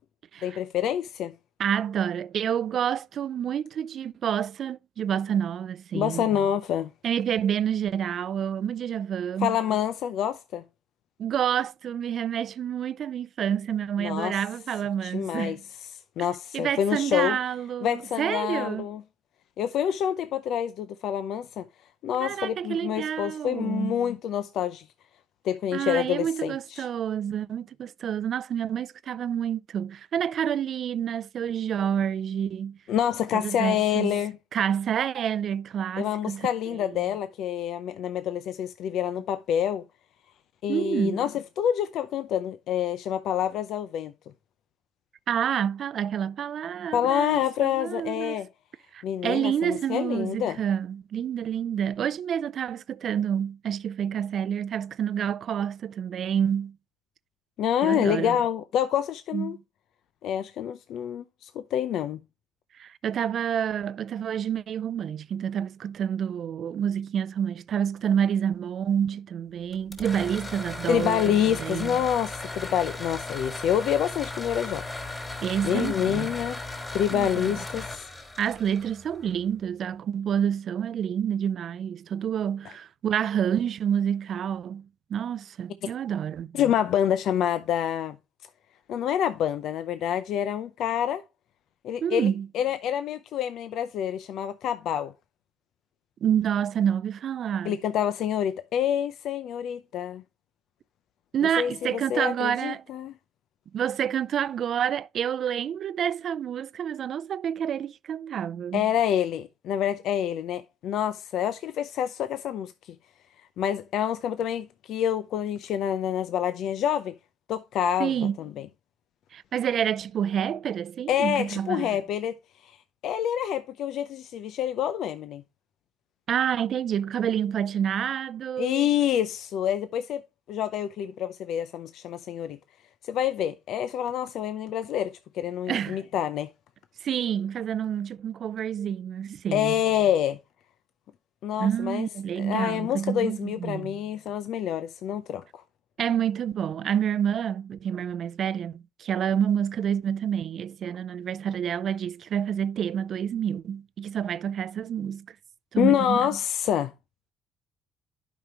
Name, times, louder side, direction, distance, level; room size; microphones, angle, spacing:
voice 1, 0.4-1.3 5.9-6.9 9.4-10.6 14.0-14.3 15.0-15.6 16.2-17.4 17.8-19.0 19.6-21.6 22.0-24.8 25.4-26.9 32.9-34.4 36.0-39.8 40.6-44.1 46.9-48.5 49.0-50.6 57.6-59.6 60.2-62.2 70.9-74.9 75.6-76.6 76.9-78.1 86.5-88.2 88.9-91.2 91.8-95.1 97.6-100.2 101.6-103.1 108.7-112.7 113.6-117.1 117.5-118.1 118.4-118.5 121.1-122.3 123.0-125.4 128.6-130.2 130.5-132.6 133.1-136.5 139.5-140.4 141.4-142.1 142.4-145.4 155.8-156.9, left 10 dB, 70° left, 0.6 m, -27 dB
voice 2, 1.6-6.3 7.0-9.6 11.2-15.6 16.5-18.9 22.2-24.0 25.7-32.8 33.3-34.2 34.5-37.0 40.7-41.2 45.3-48.4 48.9-56.8 57.8-58.4 59.3-59.6 62.8-72.0 75.4-76.3 77.1-77.6 78.4-86.6 92.0-92.5 96.2-97.8 101.3-102.8 103.7-108.9 118.0-118.4 119.3-122.0 126.3-128.9 135.7-136.0 137.0-139.7 141.6-144.0 146.0-155.3 155.7-156.3, right 9 dB, 55° right, 0.4 m, -28 dB
sound 1, 69.7-79.5, left 2 dB, 25° left, 3.3 m, -37 dB
11.0 x 5.2 x 3.0 m
supercardioid pair, 80°, 0 cm